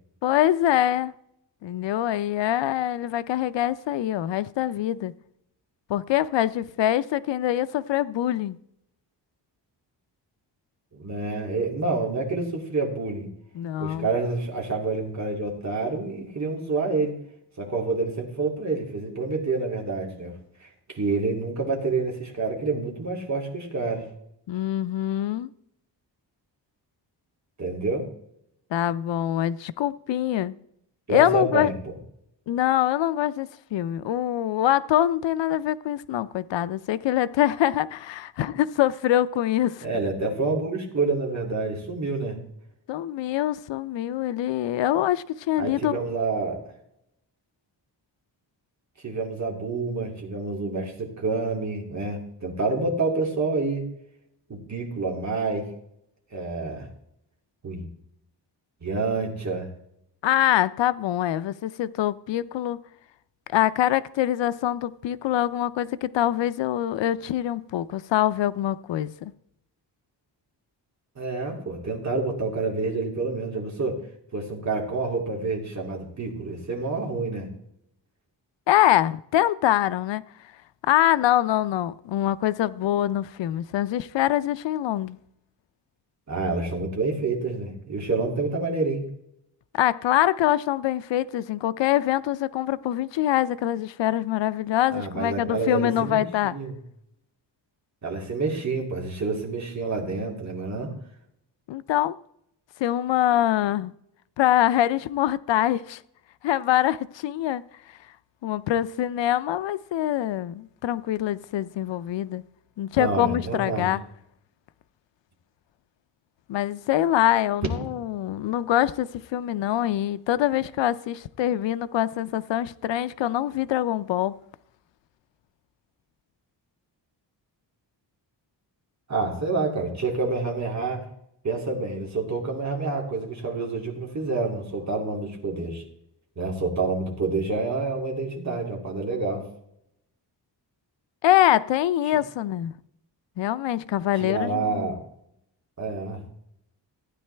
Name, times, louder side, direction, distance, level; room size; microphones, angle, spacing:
voice 1, 0.2-1.1 1.6-5.1 5.9-8.6 13.6-14.1 24.5-25.5 28.7-30.6 31.1-31.7 32.5-39.9 42.9-46.0 60.2-62.8 63.5-69.3 78.7-80.2 80.8-85.2 89.7-96.6 101.7-102.2 102.8-103.9 104.4-106.0 106.4-107.6 108.4-112.4 112.8-114.0 116.5-124.3 141.2-142.7 143.4-144.9, left 12 dB, 80° left, 0.5 m, -24 dB
voice 2, 10.9-13.3 13.8-17.2 17.6-20.3 20.6-24.1 27.6-28.1 31.1-32.0 39.8-42.4 45.6-46.6 49.0-53.8 54.5-55.7 56.3-56.9 57.6-57.9 58.8-59.7 71.2-74.0 74.3-77.5 86.3-89.1 94.9-96.2 96.5-96.7 98.0-100.9 113.0-113.9 129.1-131.1 131.4-135.8 136.4-139.5 144.1-145.0 145.8-146.2, right 3 dB, 40° right, 2.6 m, -28 dB
15.5 x 9.7 x 3.3 m
wide cardioid pair, 130°, 43 cm